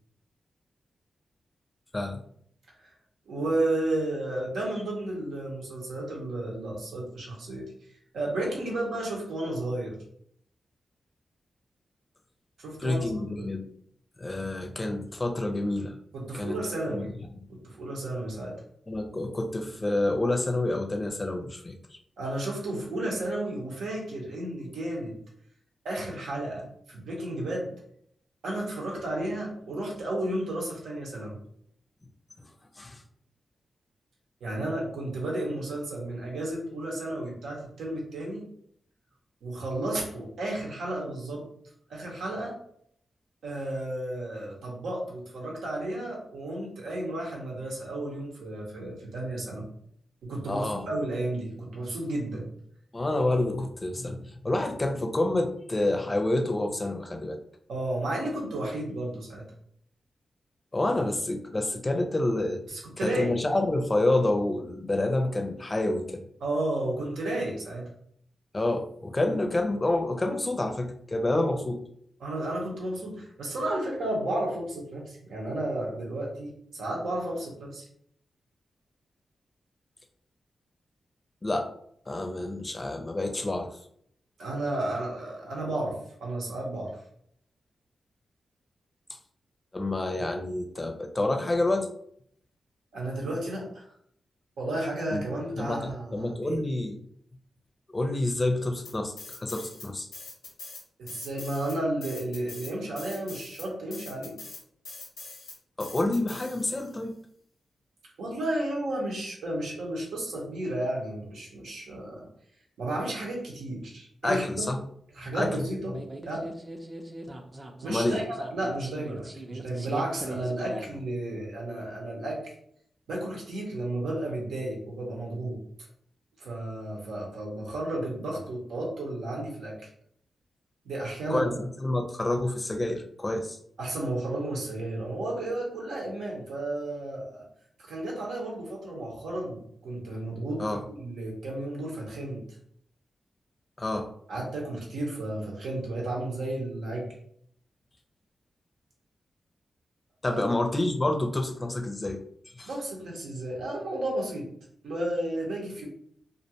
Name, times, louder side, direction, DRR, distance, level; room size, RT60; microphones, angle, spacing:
voice 1, 3.3-7.7 8.1-10.0 12.6-13.1 13.4-13.5 16.1-17.2 17.5-18.6 22.2-25.2 25.8-27.7 28.4-31.4 34.4-38.4 39.4-41.5 41.9-42.6 43.4-49.7 50.2-52.5 57.7-59.5 62.7-63.4 66.4-67.9 71.3-71.5 72.2-77.8 84.4-87.0 92.9-93.9 94.6-96.6 101.0-104.4 108.2-112.3 112.8-114.6 115.1-116.0 116.3-116.5 117.8-122.5 123.1-125.6 126.4-129.9 130.8-131.5 133.8-137.5 137.8-142.4 144.3-147.1 150.3-150.4 152.6-154.5 154.8-155.9, right 1 dB, 85° right, -2 dB, 0.8 m, -32 dB
voice 2, 12.8-13.7 14.2-16.0 16.3-16.6 16.9-17.1 17.3-17.4 18.9-21.8 32.8-33.0 50.5-50.8 52.9-57.4 60.7-62.6 63.0-66.2 68.5-71.8 81.4-81.7 82.1-83.7 89.7-91.9 95.1-95.2 95.6-97.0 97.9-100.1 105.8-107.1 114.2-114.8 115.3-115.5 117.9-118.2 131.3-133.6 140.6-140.8 143.8-144.1 150.2-152.2 152.5-152.7, left 2 dB, 30° left, 4 dB, 0.5 m, -28 dB
sound 1, 98.8-99.9 100.1-106.9, left 3 dB, 85° left, 0.6 m, -43 dB
sound 2, 115.9-121.0, right 1 dB, 30° right, 0.5 m, -40 dB
2.4 x 2.2 x 2.8 m, 0.67 s
cardioid pair, 55°, 0 cm